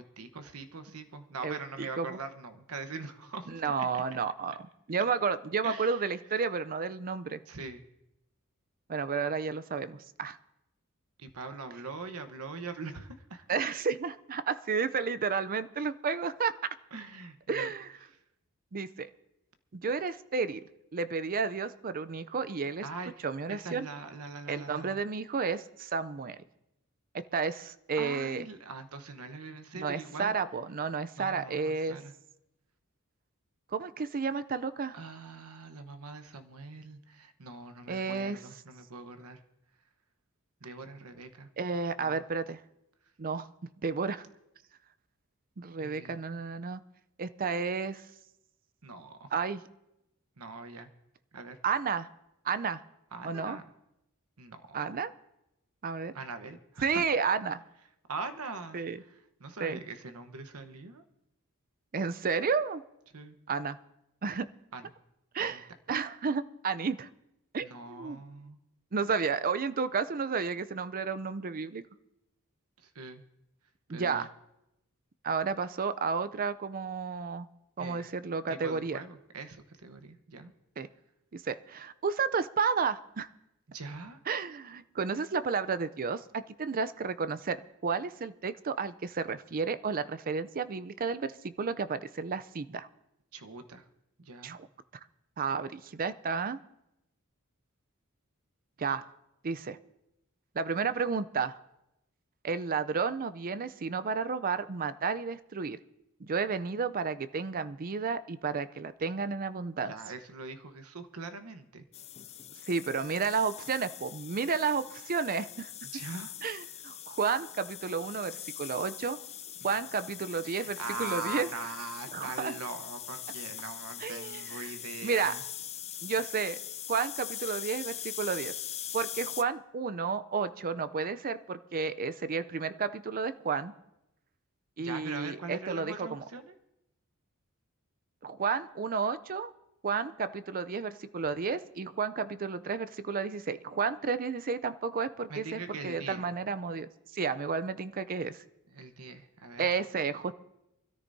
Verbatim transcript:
Tico, sí, pues, sí, pues. No, pero no me iba a Eutico, po. acordar nunca de ese nombre. No, no. Yo me acuerdo, yo me acuerdo de la historia, pero no del nombre. Sí. Bueno, pero ahora ya lo sabemos. Ah, Y Pablo habló y habló y habló. sí, así dice literalmente el juego. Ya. Dice, yo era estéril, le pedí a Dios por un hijo y él Ay, escuchó mi esa es oración. la, la, la, la, El nombre de la. mi hijo es Samuel. Esta es, Ay, eh, la- ah, entonces no es la Biblia en no serio, es igual. Sara, po, no, no es Sara, No, no es Sara. es... ¿Cómo es que se llama esta loca? Ah, la mamá de Samuel. No, no me acuerdo, no me Es... puedo acordar. Débora, Rebeca. eh, a ver, No. espérate. No, Débora. Rebeca, Eh, no, no, no, no. Esta es... no, Ay, no, ya. A ver. Ana, Ana, ¿o no? Ana. No. ¿Ana? A ver. Anabel. Sí, Ana. Ana. Sí, No sabía sí. que ese nombre salía. ¿En serio? Sí. Ana. Ana. Anita. Anita. No. No sabía. Oye, en todo caso, no sabía que ese nombre era un nombre bíblico. Sí. Pero ya. Ya. Ahora pasó a otra, como, ¿cómo Eh, decirlo? tipo de Categoría. juego. Eso, categoría. Ya. Sí. Dice, usa tu espada. ¿Ya? ¿Conoces la palabra de Dios? Aquí tendrás que reconocer cuál es el texto al que se refiere o la referencia bíblica del versículo que aparece en la cita. Chuta. Ya. Chuta. Ah, Brígida está. Ya. Dice, la primera pregunta. El ladrón no viene sino para robar, matar y destruir. Yo he venido para que tengan vida y para que la tengan en Ya, abundancia. eso lo dijo Jesús claramente. Sí, pero mira las opciones, pues. Mira las opciones. ¿Ya? Juan capítulo uno, versículo ocho. Juan capítulo diez, versículo Ah, diez. no, está loco, que no tengo Mira, idea. yo sé, Juan capítulo diez, versículo diez. Porque Juan uno, ocho no puede ser porque eh, sería el primer capítulo de Juan. Ya, pero a ver, Y ¿cuáles esto eran lo las dijo otras como opciones? Juan uno, ocho, Juan capítulo diez, versículo diez y Juan capítulo tres, versículo dieciséis. Juan tres, dieciséis tampoco es Me porque ese es tinca que porque el de tal diez. manera amó Dios. Sí, a mí igual me tinca que es ese. El diez, a ver. Ese es justo.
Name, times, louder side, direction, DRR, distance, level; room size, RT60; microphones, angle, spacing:
voice 1, 0.0-3.6 5.6-6.0 7.5-7.8 11.2-13.4 16.9-17.7 22.8-25.0 28.0-30.3 31.1-32.1 34.9-39.4 40.6-41.5 42.0-42.2 45.8-46.2 48.8-49.3 50.4-50.9 51.3-51.6 53.1-53.6 54.4-55.1 56.1-57.0 58.1-61.0 63.1-63.4 64.7-64.9 65.4-65.6 67.6-68.6 72.8-73.2 73.9-74.3 77.8-78.1 78.5-80.5 83.7-84.2 93.3-93.9 94.2-94.6 109.9-111.8 115.9-116.3 119.6-119.7 120.4-125.4 134.8-136.5 145.3-146.2 148.7-149.7, right 3 dB, 85° right, 8 dB, 1.1 m, -42 dB
voice 2, 1.4-2.2 3.5-4.6 4.9-7.4 8.9-10.4 13.5-16.8 17.5-17.9 18.7-19.1 19.7-20.6 20.9-22.8 23.2-23.9 24.5-26.4 27.3-28.4 29.7-32.0 33.7-35.0 37.9-38.4 41.6-42.6 43.2-43.5 43.8-44.2 45.6-46.8 47.2-48.0 49.3-49.6 51.6-52.1 52.4-52.8 53.2-53.6 54.7-55.1 55.8-56.1 56.8-57.6 58.7-59.0 59.6-59.8 61.9-62.8 63.5-63.8 64.2-64.5 65.3-67.1 67.5-68.2 68.9-71.8 73.9-74.3 75.2-77.5 77.8-79.0 80.8-80.9 81.3-83.3 84.3-92.9 94.4-94.7 95.4-96.6 98.8-99.1 99.4-99.8 100.5-101.6 102.4-105.8 106.2-109.9 112.7-115.7 116.4-119.2 119.6-121.5 122.1-122.5 124.0-124.7 125.0-125.3 126.0-126.6 126.9-128.5 128.9-133.7 134.8-136.2 138.2-139.5 139.8-148.4 149.6-150.3, right 5 dB, 40° right, 14 dB, 0.5 m, -32 dB
sound 1, 111.9-129.4, left 11 dB, 30° left, 0.4 m, -42 dB
24.5 x 13.5 x 2.7 m, 0.86 s
head